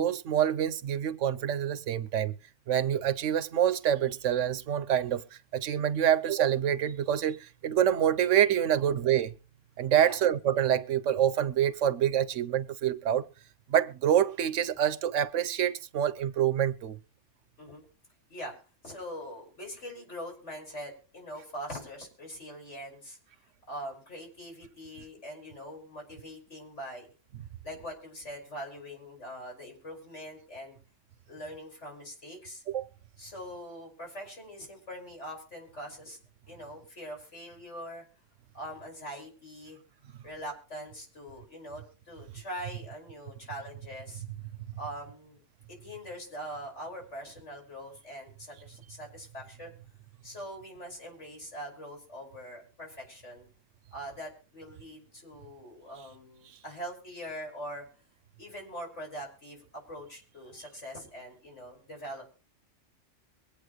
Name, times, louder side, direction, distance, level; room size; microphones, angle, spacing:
voice 1, 0.0-2.3 2.7-5.2 5.5-9.3 9.8-13.3 13.7-17.0 32.7-32.9, right 10 dB, 90° right, 1.1 m, -26 dB
voice 2, 9.9-10.2 17.6-17.9 18.3-18.5 18.8-27.1 27.6-30.8 31.3-32.6 33.2-36.2 36.5-38.0 38.5-39.8 40.2-44.2 44.8-45.4 45.7-49.7 50.2-53.5 53.9-57.9 58.4-62.3, equal, 75° left, 5.9 m, -43 dB
24.0 x 8.8 x 3.1 m
omnidirectional pair, 1.2 m